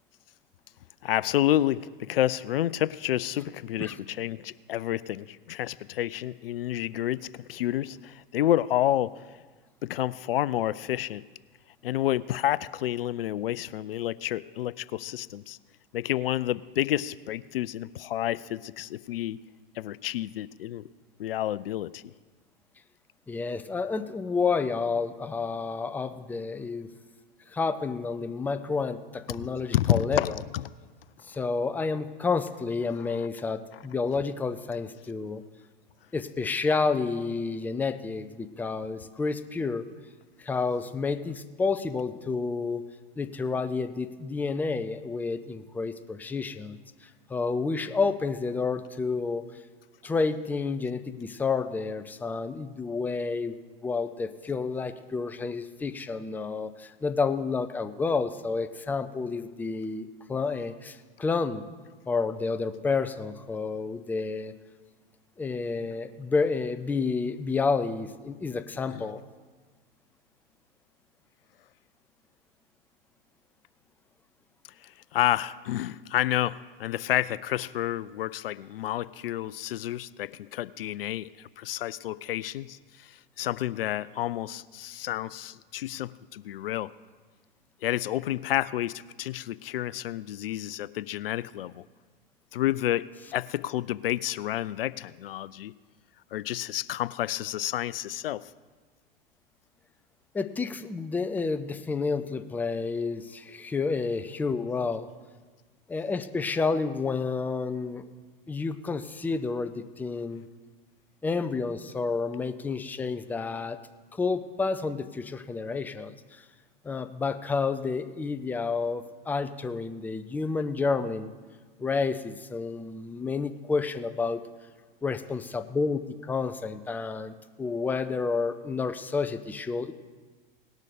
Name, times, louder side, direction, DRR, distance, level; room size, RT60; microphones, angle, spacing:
voice 1, 1.0-9.2 9.8-11.2 11.8-15.6 15.9-19.4 19.8-20.9 21.2-22.0 29.3-30.6 33.0-33.2 68.9-69.0 74.8-86.9 87.8-91.8 92.5-95.7 96.3-98.5, left 13 dB, 75° left, 18 dB, 0.4 m, -30 dB
voice 2, 23.3-26.9 27.5-30.4 31.2-35.4 36.1-39.9 40.4-42.8 43.2-49.4 50.0-61.7 62.1-64.5 65.4-69.2 100.3-105.1 105.9-108.0 108.5-110.4 111.2-113.8 114.1-116.4 116.8-121.3 121.8-124.4 125.0-129.9, left 4 dB, 5° left, 10 dB, 0.5 m, -30 dB
18.5 x 6.6 x 5.0 m, 1.4 s
hypercardioid pair, 105°, 29 cm